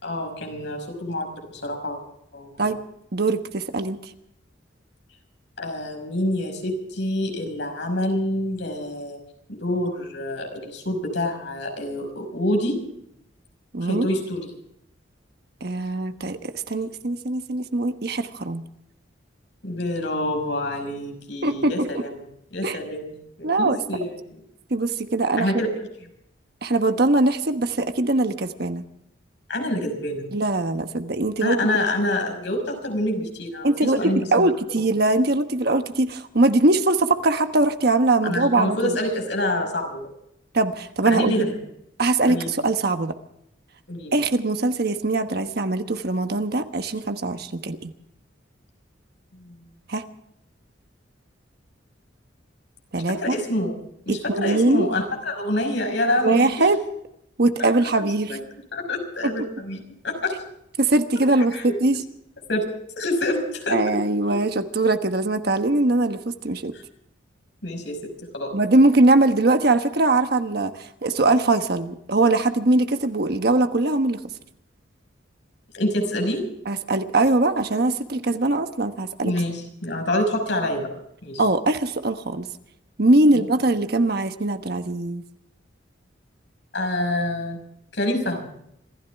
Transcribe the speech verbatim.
اه كان صوته معبر بصراحة. طيب دورك تسأل انت. آه مين يا ستي اللي عمل آه دور آه الصوت بتاع آه وودي في توي مم. ستوري؟ آه تا- استني استني استني استني اسمه ايه؟ يحيى الفخراني. برافو عليكي، يا سلام يا سلام. لا بس. بصي بصي كده انا احنا كده كده. احنا بنضلنا نحسب، بس اكيد انا اللي كسبانه. انا اللي لا كسبانة. لا لا لا، صدقيني انت انا انا غلطتي. انا جاوبت اكتر منك بكتير، انا انت في غلطتي في سؤالين بس اللي الاول كتير، غلطتهم. لا انت غلطتي في الاول كتير وما ادتنيش فرصه افكر حتى، ورحتي عامله انا مجاوبه كان على المفروض طول. اسالك اسئله صعبه بقى. طب طب انا انا ليه هقول لك، كده؟ هسالك قولي سؤال صعب بقى. قولي. اخر مسلسل ياسمين عبد العزيز عملته في رمضان ده ألفين وخمسة وعشرين كان ايه؟ ها؟ مش فاكره ثلاثة، اسمه مش فاكره اسمه اتنين، انا فاكره الاغنيه، يا لهوي. واحد، وتقابل حبيب. تقابل حبيبي. خسرتي كده ولا ما خسرتيش؟ خسرت خسرت. ايوه شطوره كده، لازم تعلمي ان انا اللي فزت مش انت. ماشي يا ستي خلاص. وبعدين ممكن نعمل دلوقتي على فكره، عارفه ال- سؤال فيصل هو اللي يحدد مين اللي كسب والجوله كلها ومين اللي خسر. انت هتساليه. هسالك ايوه بقى عشان انا الست الكسبانه اصلا، فهسالك سؤال. ماشي يعني هتقعدي تحطي عليا بقى، ماشي. اه اخر سؤال خالص. مين البطل اللي كان مع ياسمين عبد العزيز؟ آه كريم فهمي.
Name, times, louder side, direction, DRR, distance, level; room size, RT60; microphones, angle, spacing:
voice 1, 0.0-2.0 2.3-2.7 5.6-9.2 9.5-12.8 13.8-14.5 19.6-22.2 22.5-24.1 25.4-25.9 29.5-30.3 31.4-34.5 34.7-34.8 38.2-40.1 41.1-41.6 42.2-42.5 43.9-44.1 49.4-49.5 53.1-53.8 54.1-56.7 57.6-57.7 58.0-58.4 58.7-60.3 61.5-62.0 62.5-62.7 63.0-64.0 66.7-66.8 67.6-68.0 68.3-68.5 75.7-76.4 79.2-80.9 81.2-81.4 83.3-83.4 86.7-87.6 87.9-88.5, left 1 dB, 65° left, 3 dB, 5.6 m, -27 dB
voice 2, 3.1-4.0 13.7-14.1 15.6-18.6 21.4-22.0 22.6-22.8 23.4-23.8 24.7-25.5 26.6-28.8 30.3-31.6 33.6-38.9 40.5-41.4 42.0-43.2 44.1-47.9 49.9-50.0 52.9-53.3 54.1-54.9 56.2-56.8 57.4-58.4 59.2-59.3 60.8-62.0 63.7-66.7 68.5-74.2 76.7-79.3 81.4-82.5 83.0-85.2, right 2 dB, 55° right, 8 dB, 1.2 m, -21 dB
27.0 x 15.5 x 3.5 m, 0.77 s
head